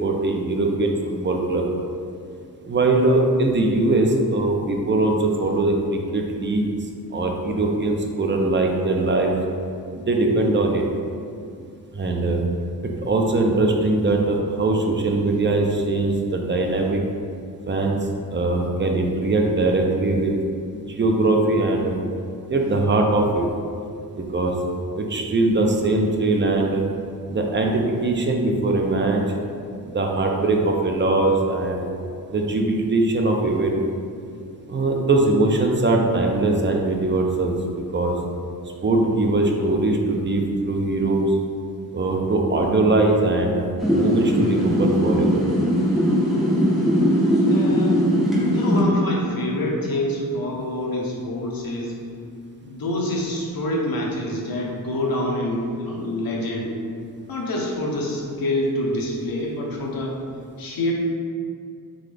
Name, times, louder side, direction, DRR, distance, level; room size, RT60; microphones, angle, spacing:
voice 1, 0.0-1.6 2.7-6.7 7.1-9.4 9.9-10.8 12.0-12.4 12.8-17.0 17.7-18.0 18.3-20.4 20.9-22.0 22.5-23.5 24.2-24.6 25.0-26.8 27.3-29.2 29.8-31.9 32.3-33.9 34.7-37.5 37.9-38.2 38.8-41.4 41.9-43.7 43.9-45.4, right 2 dB, 30° right, 1 dB, 0.4 m, -21 dB
sound 1, 43.8-48.8, equal, ahead, 0.7 m, -20 dB
voice 2, 47.5-48.0 48.5-51.9 52.6-56.7 57.3-60.2 60.6-60.9, left 1 dB, 65° left, -2 dB, 0.8 m, -26 dB
3.8 x 3.4 x 3.3 m, 2.4 s
wide cardioid pair, 175°, 38 cm